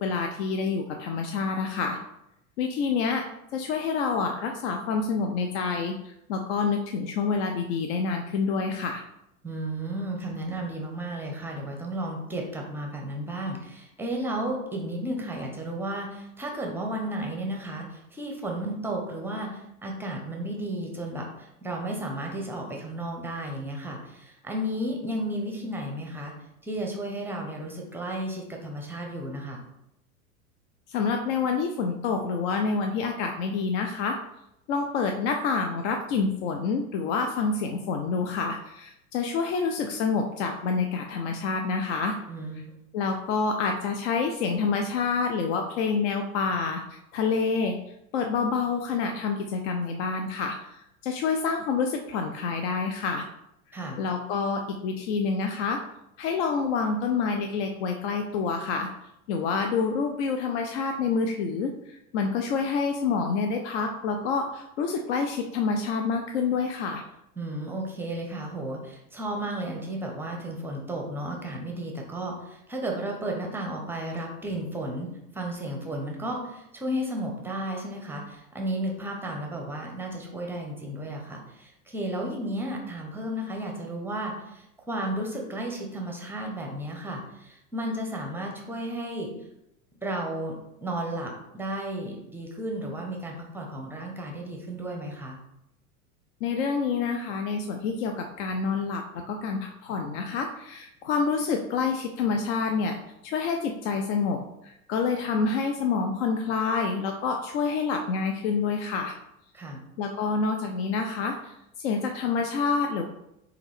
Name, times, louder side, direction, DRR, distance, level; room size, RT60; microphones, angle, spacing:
voice 1, 0.0-2.0 2.6-3.3 3.5-9.0 30.9-34.2 34.7-42.2 42.9-47.8 48.1-53.2 54.0-55.8 56.2-58.9 59.3-67.0 96.4-103.0 103.2-109.1 110.0-111.5 111.8-113.0, left 5 dB, 55° left, 4 dB, 0.5 m, -27 dB
voice 2, 9.4-26.3 26.6-29.6 42.3-42.7 53.7-54.0 67.4-89.3 90.0-90.5 90.8-95.4 109.5-109.8, right 1 dB, 5° right, 0 dB, 0.6 m, -33 dB
3.5 x 2.3 x 3.1 m, 0.82 s
hypercardioid pair, 95°, 43 cm